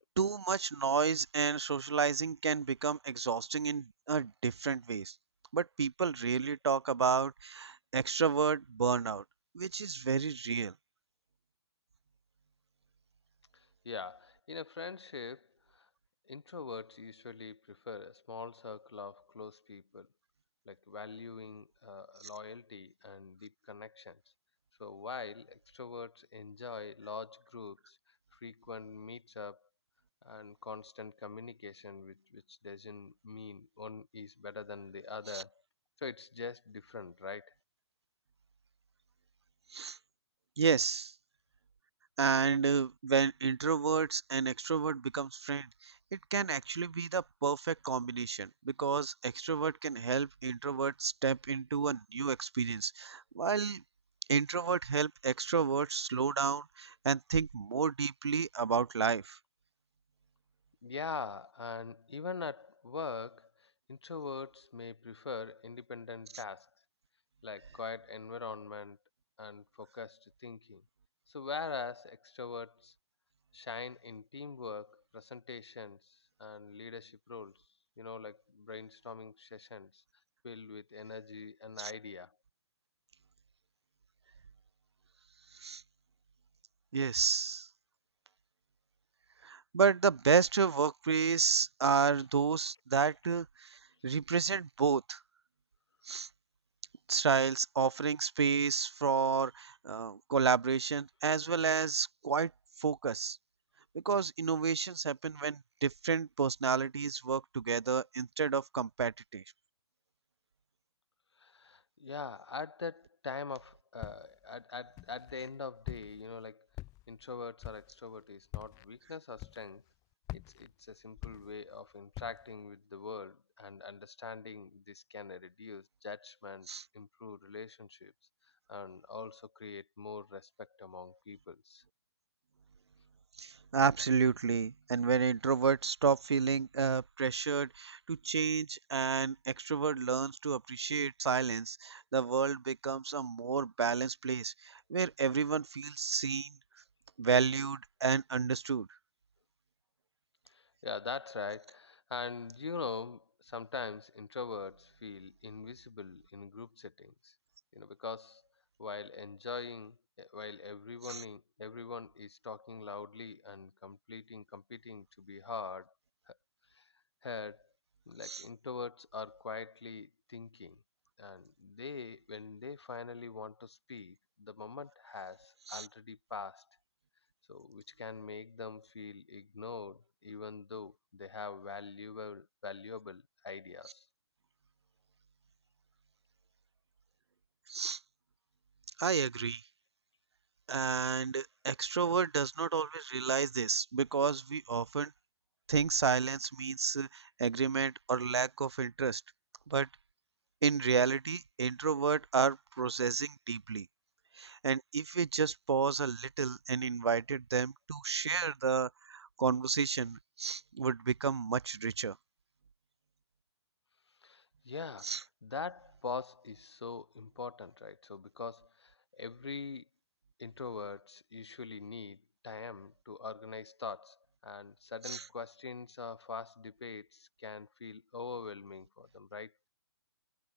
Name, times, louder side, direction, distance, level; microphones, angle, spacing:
voice 1, 0.2-5.1 5.5-9.2 9.5-10.7 35.3-35.4 39.7-40.0 40.6-41.1 42.2-53.8 54.3-59.4 81.8-81.9 85.6-85.8 86.9-87.7 89.4-93.7 94.0-95.2 96.1-96.3 97.1-102.5 102.8-103.4 103.9-109.4 126.7-126.8 133.4-146.6 147.2-148.9 161.1-161.2 168.2-168.4 175.7-175.9 187.7-188.0 189.0-189.6 190.7-195.1 195.7-199.2 199.7-199.9 200.6-203.9 204.4-212.2 215.0-215.2 225.1-225.2, right 6 dB, 80° right, 0.9 m, -31 dB
voice 2, 13.5-15.5 15.7-15.9 16.3-20.1 20.7-24.2 24.8-28.0 28.3-29.6 30.2-35.5 36.0-37.5 60.8-66.7 67.4-69.0 69.4-70.8 71.3-72.9 73.5-77.6 78.0-80.0 80.4-82.3 111.4-116.7 117.1-119.8 120.3-126.7 126.9-128.1 128.7-131.8 150.5-157.3 157.7-158.4 158.8-165.9 166.3-166.4 166.7-166.9 167.2-167.6 168.1-170.8 171.2-176.6 177.5-184.0 214.2-219.9 220.4-229.7, left 5 dB, 85° left, 1.1 m, -43 dB
Walk footsteps, 114.0-114.5 115.0-115.5 115.8-116.3 116.7-117.2 117.6-118.0 118.5-118.9 119.4-119.9 120.2-121.8 122.1-122.5, left 18 dB, 25° left, 2.8 m, -45 dB
hypercardioid pair, 135°, 14 cm